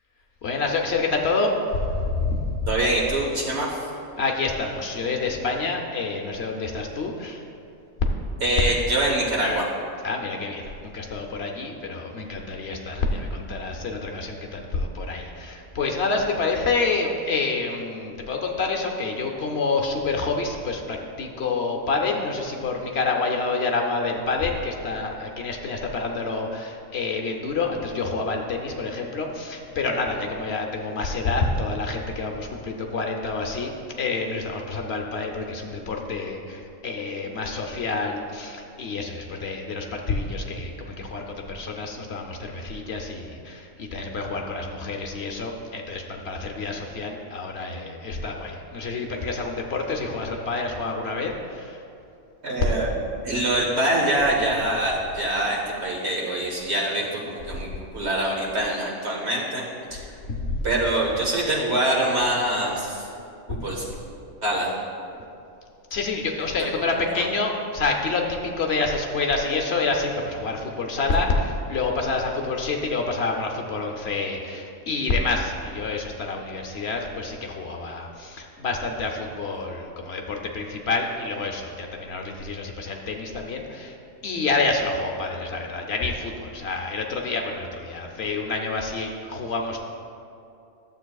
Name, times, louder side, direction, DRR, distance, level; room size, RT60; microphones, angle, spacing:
voice 1, 0.4-2.7 4.2-7.4 9.4-9.6 10.0-33.7 34.0-51.8 60.4-60.6 65.9-84.0 84.2-89.8, left 3 dB, 60° left, 2 dB, 0.9 m, -28 dB
voice 2, 2.7-3.9 8.4-9.6 52.4-53.0 53.2-60.0 60.6-63.1 63.5-63.9 64.4-64.7 66.4-66.5 67.1-67.2, right 1 dB, 60° right, -3 dB, 1.2 m, -24 dB
12.5 x 7.5 x 2.3 m, 2.6 s
omnidirectional pair, 1.3 m